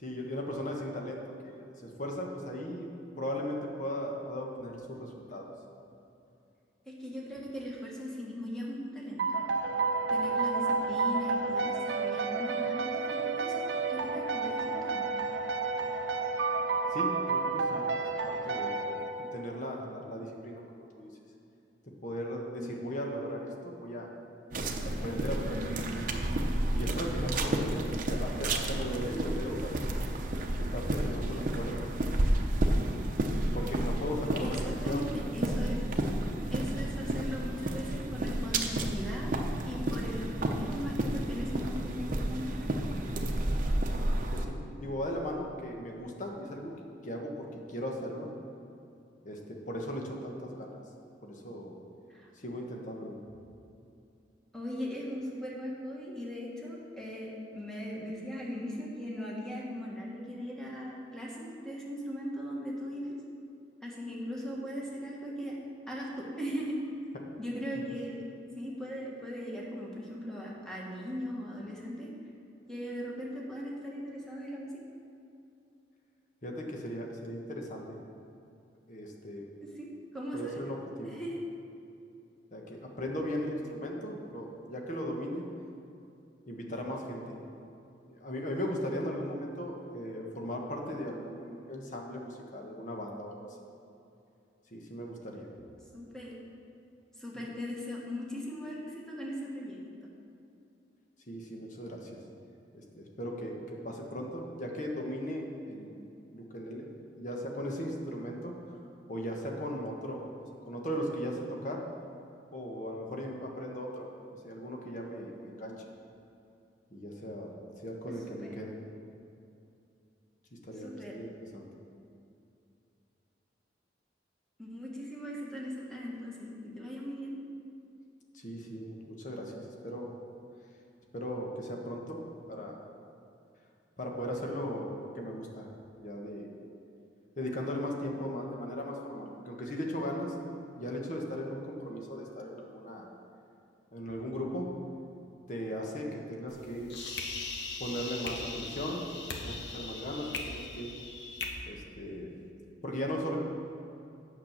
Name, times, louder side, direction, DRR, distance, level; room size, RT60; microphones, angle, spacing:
voice 1, 0.0-2.9 3.2-5.5 16.9-17.8 18.2-19.0 19.3-21.1 22.0-24.1 24.6-26.2 26.7-30.0 30.6-31.8 33.5-34.6 34.9-35.0 44.3-46.7 47.0-48.3 49.2-49.4 49.7-50.8 51.2-51.7 52.4-53.2 67.7-67.8 76.4-78.0 78.9-79.5 80.3-81.2 82.5-85.4 86.5-87.5 88.1-93.5 94.7-95.5 97.3-97.5 101.3-102.1 103.0-103.6 103.8-106.1 106.3-106.9 107.2-108.5 109.1-110.2 110.7-111.8 112.5-114.1 114.4-115.7 116.9-117.5 117.8-118.8 120.7-121.3 121.5-121.7 128.3-130.1 131.1-132.2 132.5-132.8 134.0-135.7 136.0-136.5 137.4-140.3 140.8-143.1 143.9-144.7 145.5-146.9 147.8-150.9 151.7-152.3 152.8-153.4, equal, 45° left, 0 dB, 1.3 m, -37 dB
voice 2, 6.9-9.2 10.1-15.1 22.6-22.9 34.4-35.9 36.5-39.3 39.6-42.8 52.1-52.3 54.5-63.1 63.8-65.6 65.9-66.8 67.4-68.2 68.6-72.1 72.7-74.8 79.6-79.9 80.1-80.6 81.0-81.5 95.9-96.4 97.2-99.8 118.1-118.6 120.7-121.2 124.6-127.3, equal, 5° left, -4 dB, 1.6 m, -39 dB
sound 1, 9.2-19.6, right 4 dB, 85° right, 0.6 m, -31 dB
sound 2, 24.5-44.5, right 1 dB, 50° right, 0.8 m, -31 dB
sound 3, 146.5-151.5, left 3 dB, 80° left, 1.1 m, -39 dB
8.6 x 6.2 x 7.3 m, 2.6 s
head